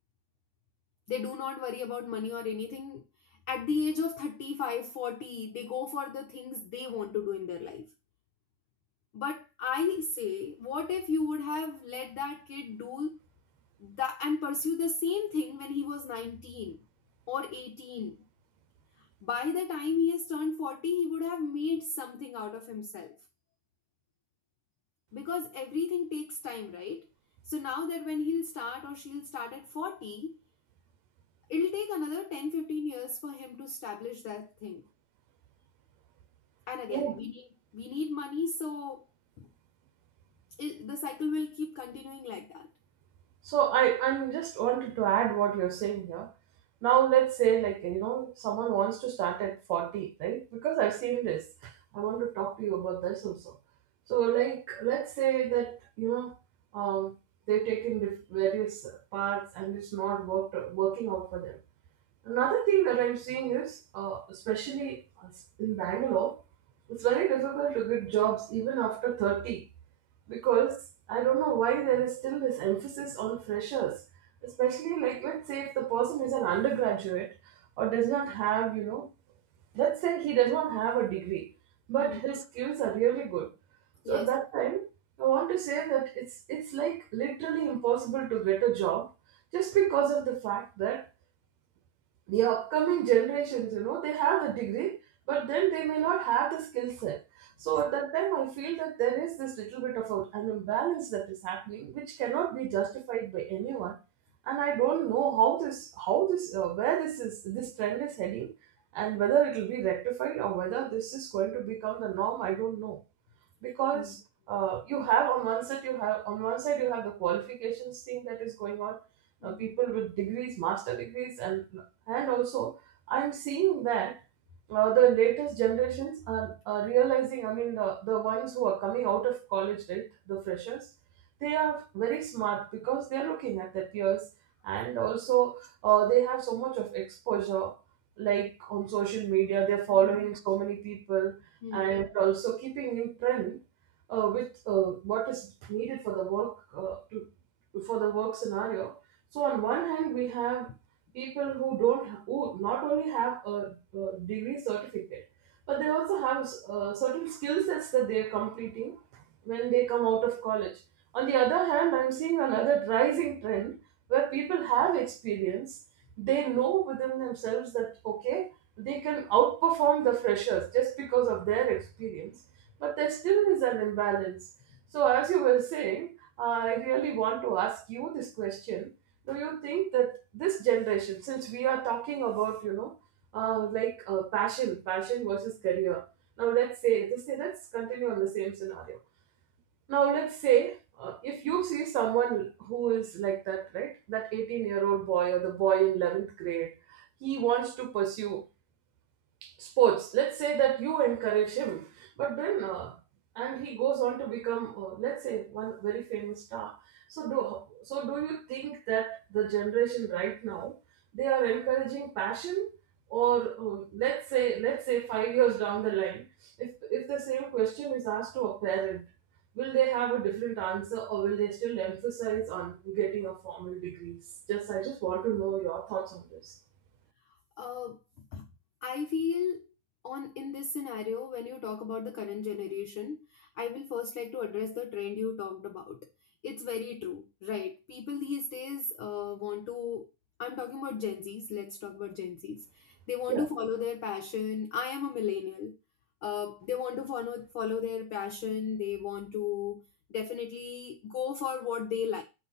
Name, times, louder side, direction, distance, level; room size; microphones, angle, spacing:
voice 1, 1.1-3.0 3.5-7.9 9.1-13.2 13.8-16.8 17.3-18.2 19.2-23.1 25.1-27.1 27.5-30.3 31.5-34.8 36.7-37.4 37.7-39.0 39.4-39.5 40.6-42.7 82.0-82.2 84.0-84.3 97.7-97.8 113.9-114.2 119.4-119.8 139.9-140.2 141.6-141.9 227.6-228.0 228.3-228.4 228.8-229.7 230.0-236.0 236.4-240.1 240.4-245.7 246.2-249.8 250.1-252.2, left 6 dB, 80° left, 1.1 m, -34 dB
voice 2, 43.4-46.3 46.8-53.6 54.1-56.4 56.7-57.2 57.5-61.6 62.3-66.4 66.9-69.7 70.3-70.8 71.1-74.0 74.4-77.4 77.8-79.1 79.8-81.5 81.9-83.5 84.1-84.9 85.2-89.1 89.5-91.1 92.3-95.0 95.3-104.0 104.5-108.5 108.9-113.0 113.6-114.2 114.5-119.0 119.4-122.8 123.1-124.2 124.7-130.9 131.4-134.3 134.6-137.8 138.2-141.4 141.7-143.6 144.1-147.3 147.7-149.0 149.3-150.7 151.2-155.3 155.7-159.0 159.5-160.8 161.1-163.8 164.1-165.8 166.2-168.5 168.8-172.4 172.8-174.4 174.9-178.9 179.3-183.0 183.3-186.1 186.4-189.0 189.9-198.5 199.4-203.0 203.4-206.8 207.1-210.8 211.1-212.7 213.1-216.3 216.6-219.1 219.6-224.2 224.5-226.6 243.3-243.5, right 11 dB, 75° right, 1.7 m, -29 dB
7.3 x 4.9 x 5.6 m
omnidirectional pair, 3.5 m